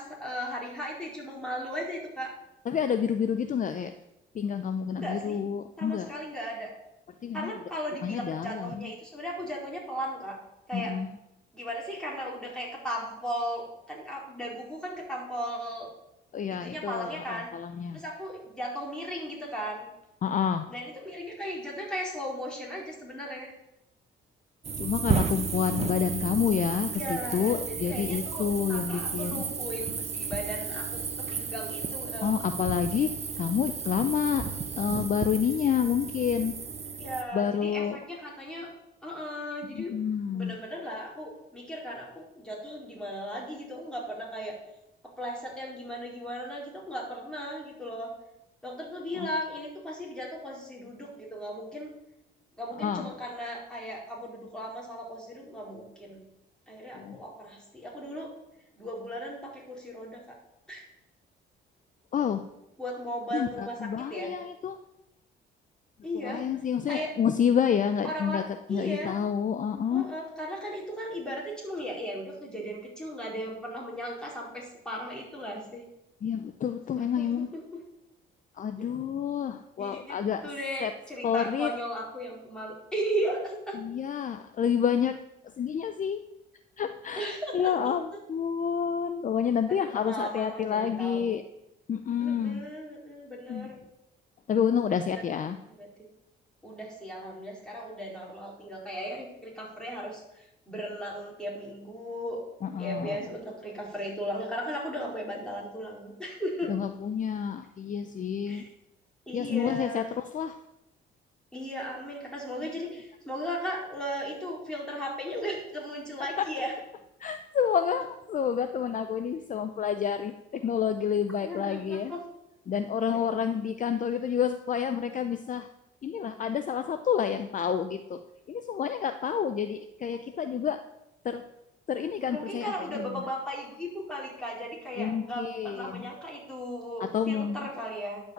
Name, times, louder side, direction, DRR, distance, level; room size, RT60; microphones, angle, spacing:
voice 1, 0.0-2.3 5.0-5.4 5.8-6.7 7.3-10.4 10.7-11.0 11.5-15.9 16.5-17.5 17.9-19.9 20.7-23.5 26.9-32.3 37.0-38.7 39.0-39.9 40.3-44.6 45.2-48.1 48.6-51.9 52.6-56.2 56.7-58.3 58.8-60.4 60.7-60.8 62.8-64.3 66.0-66.5 66.9-67.1 68.0-69.2 69.9-75.8 77.2-77.8 78.8-78.9 79.8-83.8 87.2-87.7 89.7-91.3 92.2-93.8 95.3-95.4 95.7-95.9 96.6-102.4 102.8-106.7 108.5-108.6 109.3-110.1 111.5-116.7 121.4-122.2 130.1-130.2 132.3-138.2, equal, 5° left, -4 dB, 4.4 m, -36 dB
voice 2, 2.7-3.9 4.3-6.1 7.2-7.5 8.0-8.9 10.7-11.1 16.3-18.0 20.2-20.7 24.8-29.5 32.2-34.5 34.8-36.5 37.3-38.0 39.7-40.6 49.1-49.3 52.8-53.1 56.9-57.2 62.1-62.4 63.3-64.8 66.1-68.4 68.7-70.1 76.2-77.5 78.6-80.5 80.8-80.9 81.2-81.7 83.7-85.2 85.6-86.2 86.8-91.4 91.9-92.6 93.5-93.7 94.5-95.6 102.6-103.2 106.7-108.6 109.3-110.6 116.4-116.5 117.2-122.1 122.7-125.7 126.0-128.2 128.5-130.8 131.2-131.4 131.9-133.2 135.0-136.1 137.0-137.7, left 8 dB, 40° left, 9 dB, 0.6 m, -29 dB
sound 1, 24.6-37.2, right 5 dB, 35° right, 0.9 m, -33 dB
10.5 x 5.3 x 7.9 m, 0.88 s
cardioid pair, 95°, 20 cm